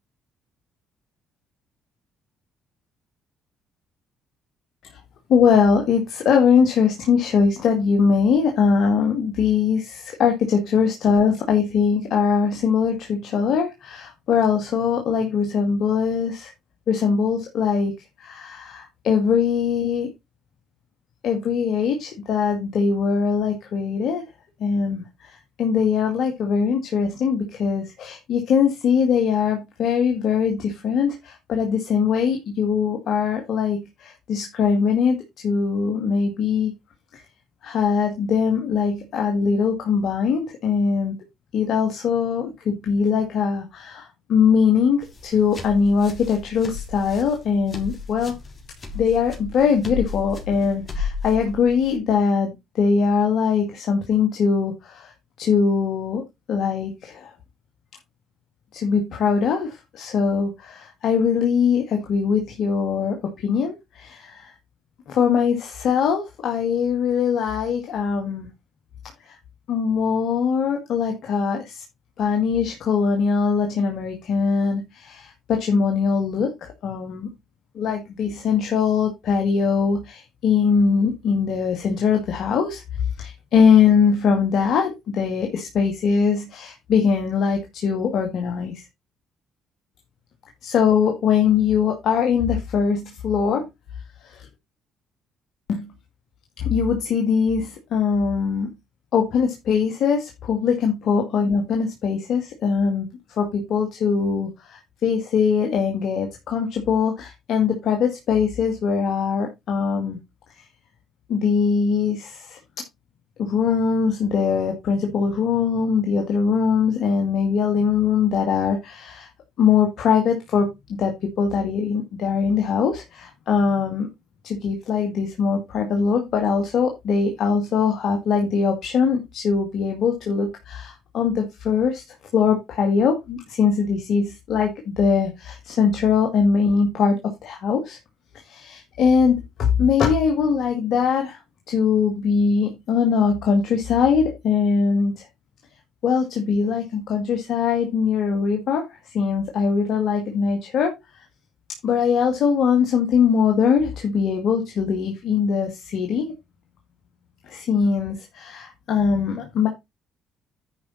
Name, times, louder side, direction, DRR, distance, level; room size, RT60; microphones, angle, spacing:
voice 1, 5.3-16.5 16.9-17.9 18.2-20.1 21.2-24.2 24.6-35.2 35.4-36.7 37.1-37.2 37.6-41.2 41.5-48.3 48.9-55.1 55.4-56.2 56.5-57.3 58.7-64.5 65.1-68.5 69.3-69.4 69.7-71.8 72.2-77.3 77.8-82.8 83.2-88.8 90.6-93.7 94.2-94.4 95.7-95.9 96.6-98.7 99.1-103.1 103.4-110.2 111.3-112.6 113.4-119.3 119.6-120.7 121.0-124.1 124.4-138.0 138.4-141.4 141.7-145.3 146.0-148.9 149.1-151.2 151.8-156.3 157.5-159.7, left 6 dB, 65° left, 3 dB, 2.1 m, -21 dB
sound 1, 45.0-52.0, left 5 dB, 40° left, 3.7 m, -34 dB
10.5 x 5.5 x 4.2 m, 0.22 s
hypercardioid pair, 55°, 0 cm